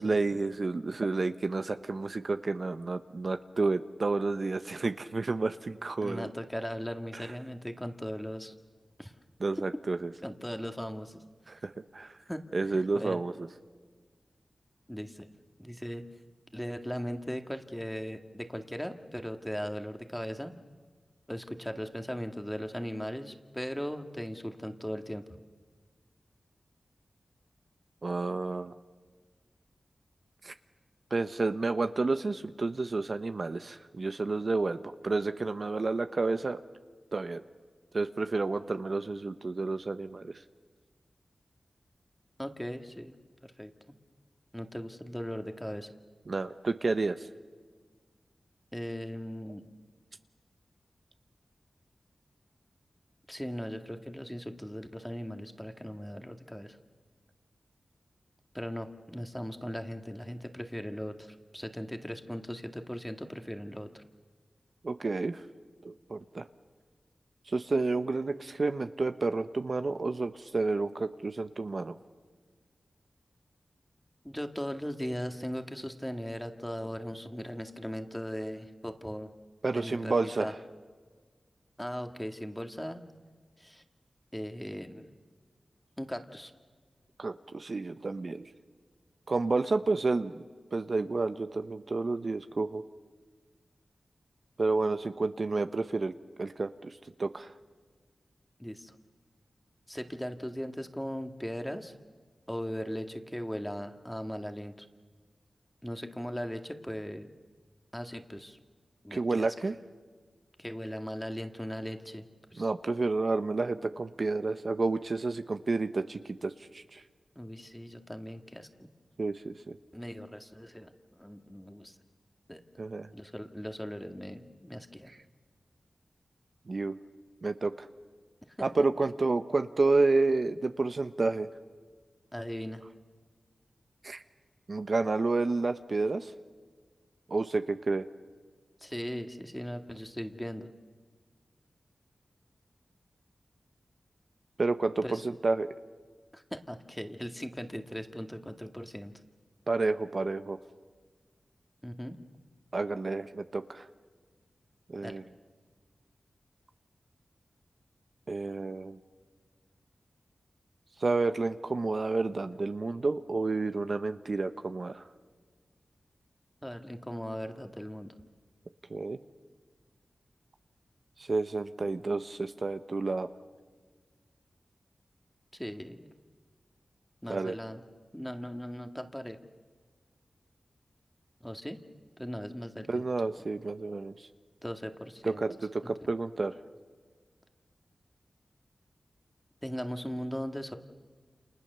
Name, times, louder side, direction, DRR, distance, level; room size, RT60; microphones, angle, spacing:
voice 1, 0.0-6.3 7.1-7.3 9.4-10.1 11.5-12.2 12.5-13.5 28.0-28.7 30.4-30.5 31.1-36.6 37.1-37.4 37.9-40.4 46.3-47.3 64.8-65.4 65.8-66.4 67.5-71.9 79.6-80.6 87.2-88.5 89.3-90.4 90.7-92.8 94.6-96.1 96.4-97.5 109.1-109.7 112.6-117.0 119.2-119.8 122.8-123.1 125.1-125.2 126.7-127.0 127.4-127.9 128.6-131.5 134.0-134.2 134.7-136.3 137.3-138.1 144.6-145.7 149.7-150.6 152.7-153.9 154.9-155.2 158.3-159.0 161.0-165.1 168.9-169.2 171.2-173.3 177.3-177.5 182.9-184.3 185.2-186.6, right 3 dB, 55° right, 9 dB, 0.9 m, -30 dB
voice 2, 6.0-8.6 9.0-9.1 10.2-11.2 12.3-12.4 12.7-13.2 14.9-15.3 15.6-16.0 16.5-20.5 21.3-25.4 42.4-43.2 43.4-43.7 44.5-45.9 48.7-49.7 53.3-56.8 58.5-64.0 74.2-79.3 79.6-80.5 81.8-83.0 83.6-83.8 84.3-85.2 86.0-86.5 98.6-99.0 99.9-101.9 102.5-104.9 105.8-107.3 107.9-108.6 109.0-109.5 110.6-112.2 112.5-112.7 117.4-118.9 119.9-122.0 122.5-122.6 123.1-125.1 128.5-128.7 132.3-132.8 138.8-140.7 145.0-145.2 146.3-149.2 151.8-152.2 155.0-155.2 166.6-168.1 175.5-176.1 177.2-177.8 178.1-179.4 181.4-181.8 182.2-183.0 184.6-185.4 189.6-190.8, equal, 5° left, 6 dB, 1.9 m, -38 dB
29.0 x 28.0 x 6.9 m, 1.5 s
cardioid pair, 60°, 0 cm